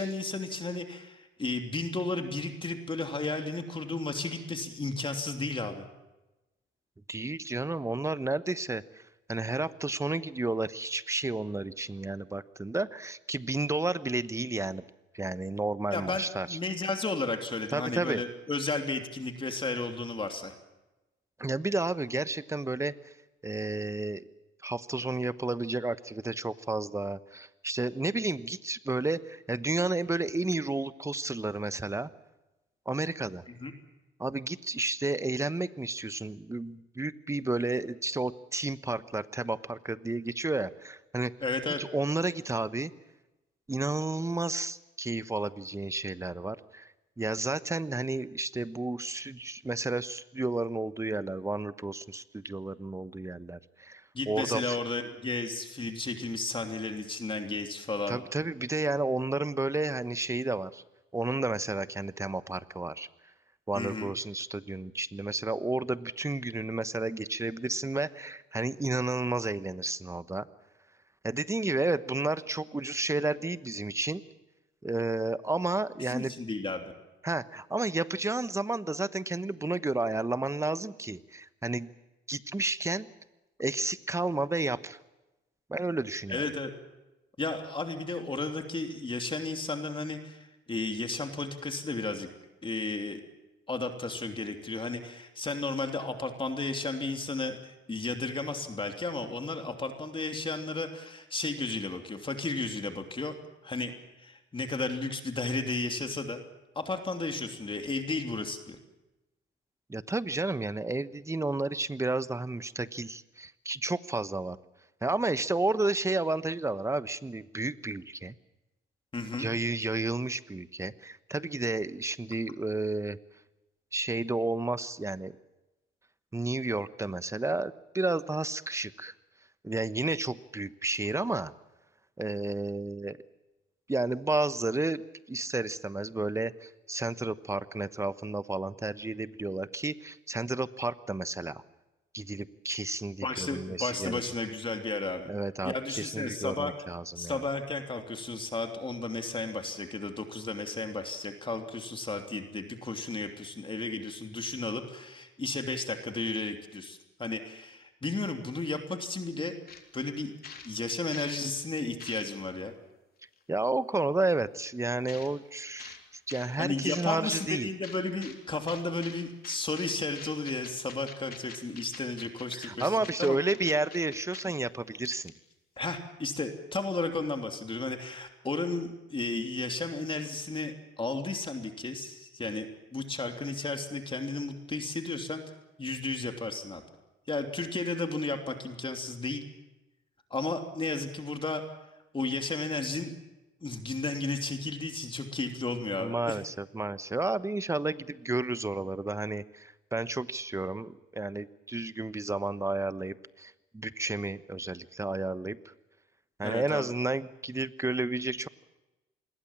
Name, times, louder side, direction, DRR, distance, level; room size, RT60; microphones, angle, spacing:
voice 1, 0.0-5.8 15.9-20.5 33.5-33.7 41.4-41.8 54.1-58.2 63.7-64.1 76.1-76.8 86.3-86.7 87.4-92.3 92.6-93.2 93.7-103.3 103.6-103.9 104.2-106.4 106.7-108.8 119.1-119.5 143.2-145.3 145.6-146.7 147.1-159.5 159.9-160.3 160.6-162.7 166.6-173.4 175.8-185.4 185.8-186.8 187.3-189.4 190.3-191.6 192.1-193.1 193.6-196.4 206.4-206.9, left 3 dB, 25° left, 5 dB, 3.1 m, -33 dB
voice 2, 7.1-9.0 9.3-14.8 15.1-16.6 17.7-18.2 21.4-23.1 23.4-24.2 24.6-32.1 32.9-33.4 34.2-41.3 41.8-42.9 43.7-54.8 58.1-60.8 61.1-63.1 63.7-70.5 71.2-74.2 74.8-76.3 77.2-81.9 82.3-83.1 83.6-85.0 85.7-86.4 109.9-114.6 115.0-118.3 119.4-123.2 123.9-125.4 126.3-129.1 129.6-131.5 132.2-133.2 133.9-135.0 135.3-141.6 142.1-144.2 145.3-147.4 163.5-166.0 166.3-167.7 172.5-175.3 196.0-205.6 206.4-208.5, right 2 dB, 15° right, 14 dB, 1.1 m, -32 dB
sound 1, 159.7-159.8 160.2-161.4 161.8-162.5 163.3-163.4 165.1-165.3 165.8-166.0 166.3-166.5 166.9-167.5 167.8-168.3 168.7-169.2 169.4-169.9 170.1-174.4 174.7-174.8 175.0-175.5, left 7 dB, 50° left, 3.9 m, -45 dB
26.5 x 21.0 x 7.4 m, 1.0 s
cardioid pair, 90°, 20 cm